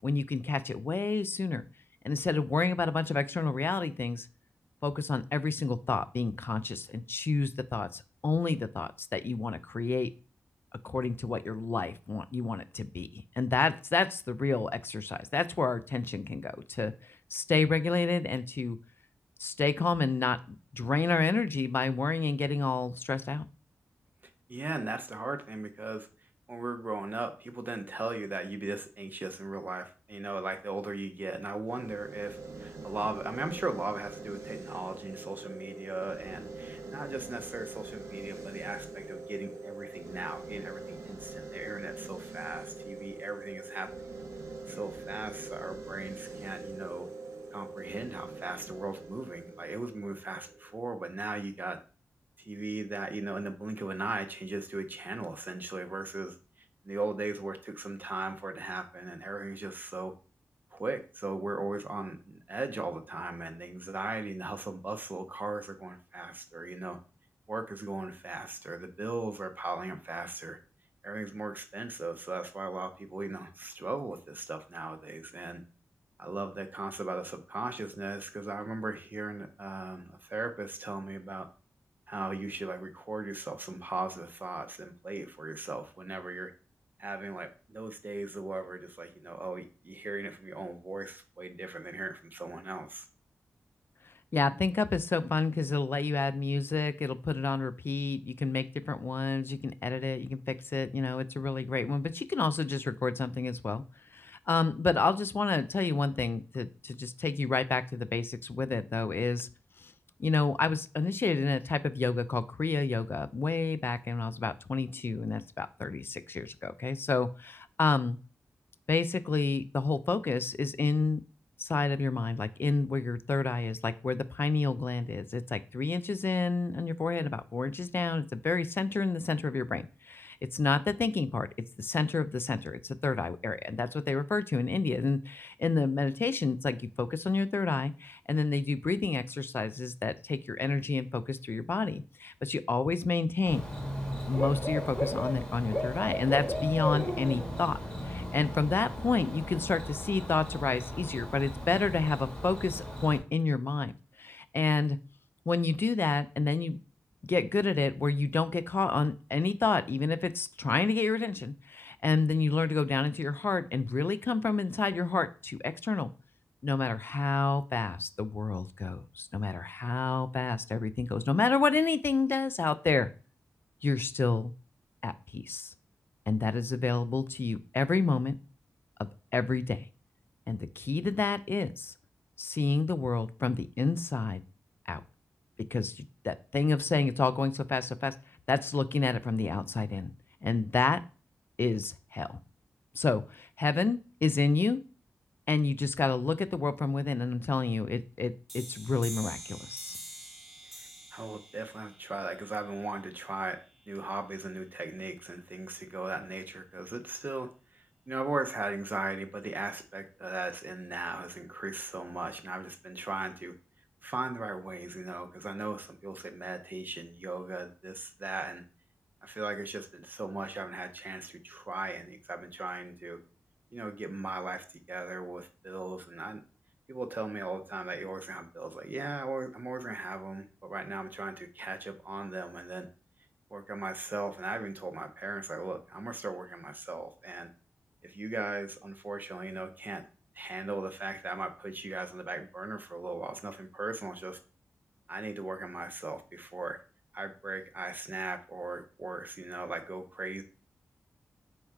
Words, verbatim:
when you can catch it way sooner. And instead of worrying about a bunch of external reality things, focus on every single thought, being conscious, and choose the thoughts, only the thoughts that you want to create according to what your life want you want it to be. And that's that's the real exercise. That's where our attention can go, to stay regulated and to stay calm and not drain our energy by worrying and getting all stressed out. Yeah, and that's the hard thing because when we were growing up, people didn't tell you that you'd be this anxious in real life. You know, like the older you get. And I wonder if a lot of it, I mean, I'm sure a lot of it has to do with technology and social media, and not just necessarily social media, but the aspect of getting everything now, getting everything instant. The internet's so fast, T V, everything is happening so fast, so our brains can't, you know, comprehend how fast the world's moving. Like it was moving fast before, but now you got T V that, you know, in the blink of an eye changes to a channel essentially, versus in the old days where it took some time for it to happen and everything's just so quick. So we're always on edge all the time, and the anxiety and the hustle and bustle, cars are going faster, you know, work is going faster, the bills are piling up faster, everything's more expensive. So that's why a lot of people, you know, struggle with this stuff nowadays. And I love that concept about the subconsciousness, because I remember hearing um, a therapist tell me about how you should like record yourself some positive thoughts and play it for yourself whenever you're having like those days or whatever, just like, you know, oh, you're hearing it from your own voice way different than hearing it from someone else. Yeah, Think Up is so fun because it'll let you add music. It'll put it on repeat. You can make different ones. You can edit it. You can fix it. You know, it's a really great one. But you can also just record something as well. Um, but I'll just want to tell you one thing to, to just take you right back to the basics with it, though, is, you know, I was initiated in a type of yoga called Kriya Yoga way back when I was about twenty-two, and that's about thirty-six years ago. Okay. So um, basically, the whole focus is inside of your mind, like in where your third eye is, like where the pineal gland is. It's like three inches in on your forehead, about four inches down. It's the very center in the center of your brain. It's not the thinking part. It's the center of the center. It's the third eye area. And that's what they refer to in India. And in the meditation, it's like you focus on your third eye, and then they do breathing exercises that take your energy and focus through your body. But you always maintain most of your focus on the, on your third eye. And that's beyond any thought. And from that point, you can start to see thoughts arise easier. But it's better to have a focus point in your mind. And when you do that, and then you get good at it where you don't get caught on any thought, even if it's trying to get your attention. And then you learn to go down into your heart and really come from inside your heart to external. No matter how fast the world goes, no matter how fast everything goes, no matter what anything does out there, you're still at peace. And that is available to you every moment of every day. And the key to that is seeing the world from the inside out. Because you- that thing of saying it's all going so fast, so fast, that's looking at it from the outside in. And that is hell. So heaven is in you, and you just got to look at the world from within. And I'm telling you, it, it it's really miraculous. I will definitely have to try that because I've been wanting to try new hobbies and new techniques and things to go that nature, because it's still, you know, I've always had anxiety, but the aspect that's in now has increased so much. And I've just been trying to find the right ways, you know, because I know some people say meditation, yoga, this, that, and I feel like it's just been so much I haven't had a chance to try any, because I've been trying to, you know, get my life together with bills. And I, people tell me all the time that you're always gonna have bills. Like, yeah, I always, I'm always gonna have them, but right now I'm trying to catch up on them and then work on myself. And I even told my parents, like, look, I'm gonna start working on myself. And if you guys, unfortunately, you know, can't handle the fact that I might put you guys on the back burner for a little while, it's nothing personal. It's just I need to work on myself before I break, I snap, or worse, you know, like go crazy.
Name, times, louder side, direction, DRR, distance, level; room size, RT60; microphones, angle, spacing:
voice 1, 0.0-1.6 2.0-4.3 4.8-10.1 10.8-18.8 19.4-23.5 94.1-103.8 104.1-109.5 109.8-109.9 110.2-118.2 118.9-121.2 121.6-131.5 131.8-143.6 144.3-147.8 148.0-153.9 154.2-155.0 155.5-156.8 157.2-166.1 166.6-173.1 173.8-174.5 175.0-175.7 176.3-178.3 179.0-179.9 180.5-181.9 182.4-184.4 184.9-185.0 185.7-188.2 188.5-190.1 190.4-191.0 191.6-192.4 192.9-194.8 195.5-200.0, left 4 dB, 45° left, 13 dB, 0.3 m, -30 dB
voice 2, 24.5-44.1 44.7-47.1 47.5-51.8 52.4-60.1 60.7-67.0 67.5-70.6 71.0-75.6 76.2-81.5 82.1-86.5 87.0-93.1 200.7-203.6 203.9-213.5 214.0-218.6 219.2-223.2 223.7-226.4 226.9-232.9 233.5-237.5 238.0-240.0 240.3-244.4 245.1-246.8 247.1-250.4, right 2 dB, 35° right, 6 dB, 0.6 m, -38 dB
sound 1, 31.7-50.7, right 3 dB, 80° right, 0.8 m, -44 dB
Bird / Cricket, 143.5-153.2, equal, 15° left, 1.5 m, -35 dB
sound 2, 198.5-203.9, right 1 dB, ahead, 1.1 m, -47 dB
4.4 x 2.3 x 4.5 m, 0.37 s
cardioid pair, 65°, 5 cm